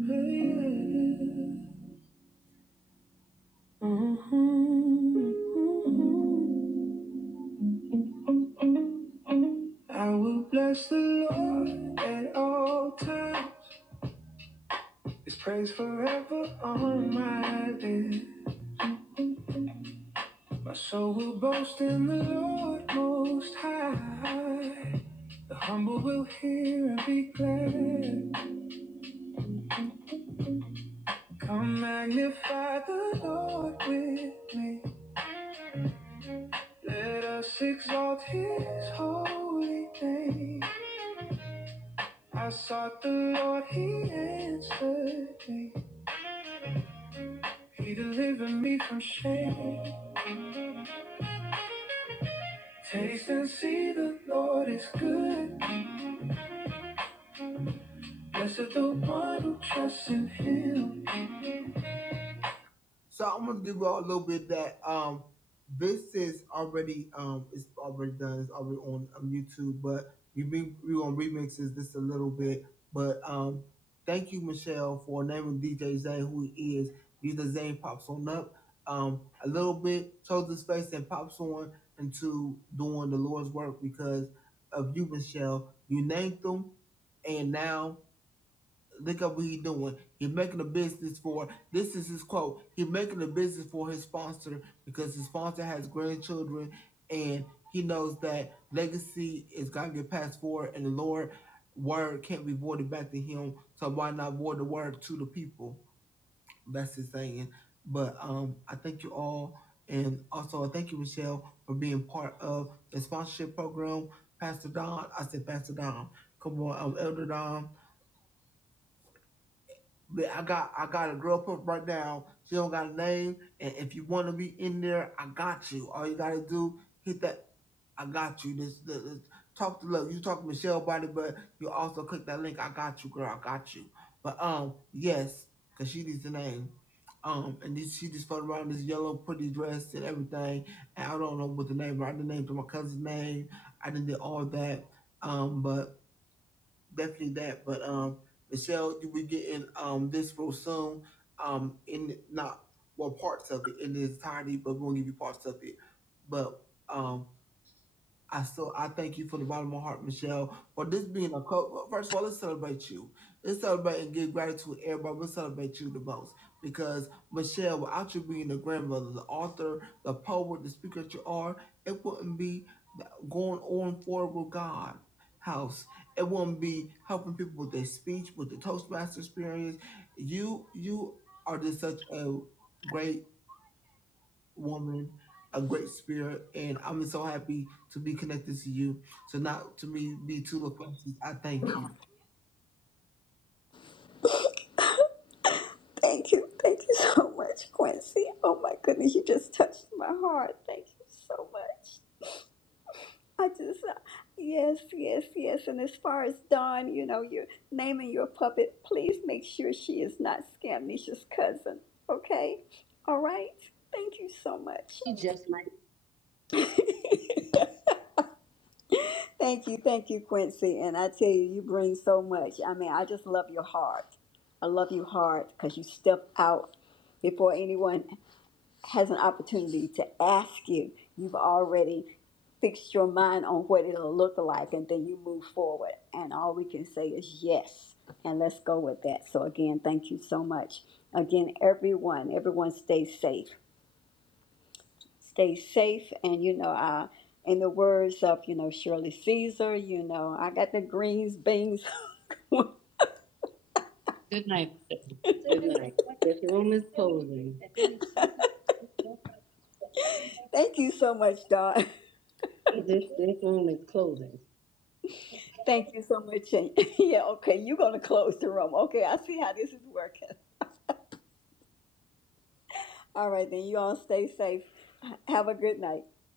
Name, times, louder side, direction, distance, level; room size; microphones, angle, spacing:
voice 1, 0.0-2.1 3.8-62.7 63.1-65.2 65.7-70.0 70.4-72.6 72.9-73.6 74.1-78.5 78.9-81.7 82.0-84.3 84.7-85.6 85.9-86.6 87.2-87.9 88.9-89.9 90.2-105.8 106.7-117.9 119.7-119.8 120.1-126.7 127.0-127.4 128.0-135.4 135.8-136.7 137.2-144.8 145.2-145.9 146.9-148.2 148.5-152.6 153.0-155.9 156.3-156.5 156.9-157.2 158.3-175.0 175.4-182.4 182.8-183.2 183.5-183.6 184.6-191.9, right 2 dB, 15° right, 1.1 m, -34 dB
voice 2, 194.2-195.1 195.4-200.8 201.3-202.4 202.9-203.1 203.4-211.8 212.1-212.6 213.1-213.5 213.9-215.1 216.5-218.3 218.9-224.0 224.6-226.7 227.2-228.2 228.8-230.9 231.2-232.1 232.6-237.7 238.2-240.8 241.1-243.6 245.4-247.1 247.4-252.1 252.5-252.7 253.0-253.1 253.4-254.2 255.2-255.6 257.8-258.8 259.9-262.0 262.4-262.8 265.0-270.1 270.6-271.0 272.7-276.0, left 6 dB, 35° left, 0.5 m, -29 dB
voice 3, 215.0-215.7 254.3-254.7 255.1-255.2 255.4-255.9 256.2-258.0 260.0-260.1 260.4-260.5 262.7-264.4 265.6-265.8, right 9 dB, 60° right, 0.6 m, -30 dB
8.5 x 8.2 x 4.3 m
supercardioid pair, 55°, 14 cm